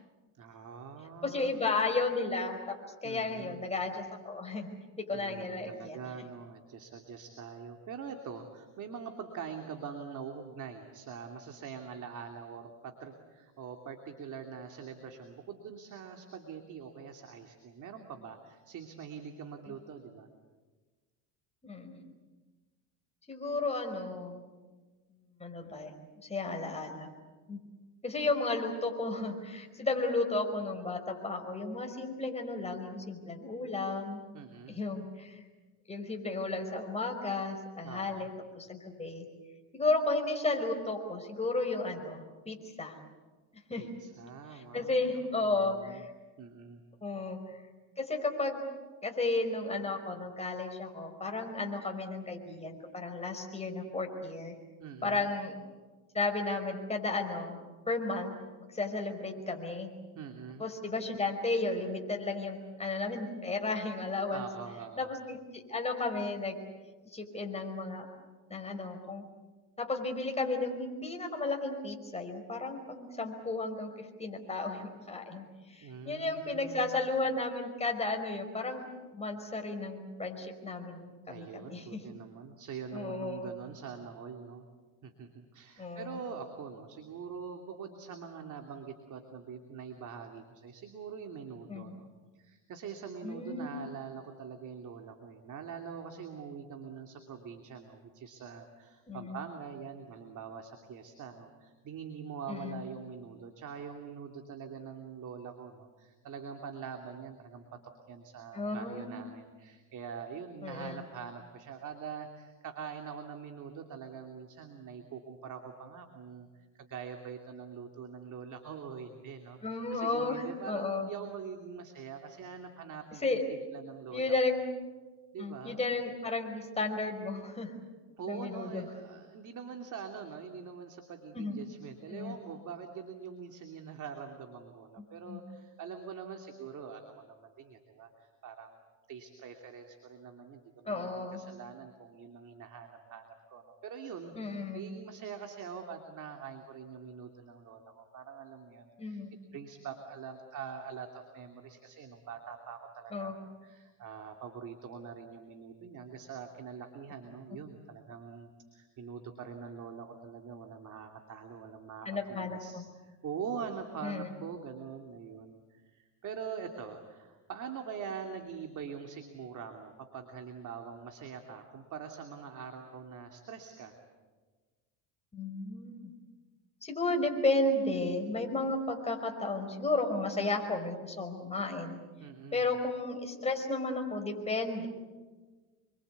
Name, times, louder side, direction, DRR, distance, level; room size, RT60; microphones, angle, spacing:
voice 1, 0.4-1.6 3.0-3.7 5.1-20.3 34.3-34.8 37.8-38.3 43.8-45.1 45.4-46.1 46.4-46.8 54.8-55.3 60.1-60.6 64.3-65.1 75.8-76.9 81.3-84.6 85.0-92.1 92.3-116.5 116.7-124.4 125.3-125.8 128.2-138.8 139.1-149.2 149.5-174.0 182.2-182.7, right 6 dB, 45° right, 4 dB, 2.9 m, -44 dB
voice 2, 1.2-2.8 3.0-4.7 4.9-6.0 21.6-22.1 23.3-24.4 25.4-25.9 26.2-27.1 27.5-27.6 28.0-34.2 34.7-35.4 35.9-38.3 38.5-39.3 39.7-43.0 43.7-43.9 44.5-46.1 47.0-47.4 48.0-48.6 49.0-54.5 55.0-55.5 56.1-57.6 57.9-59.9 60.6-64.4 65.0-66.6 67.1-68.0 68.5-69.2 69.8-78.9 79.1-82.0 82.9-83.5 85.8-86.2 91.7-91.9 93.2-93.7 99.1-99.4 102.5-102.8 108.5-109.1 110.6-111.0 119.6-121.1 123.2-123.4 124.1-124.6 125.4-127.7 128.3-128.8 131.3-131.6 132.1-132.4 135.3-135.4 140.8-141.4 144.3-144.9 149.0-149.3 153.1-153.4 162.0-162.8 164.0-164.3 175.3-176.1 176.8-182.0 182.5-184.9, left 3 dB, 15° left, 3 dB, 5.1 m, -33 dB
27.5 x 24.0 x 8.3 m, 1.3 s
cardioid pair, 120°, 42 cm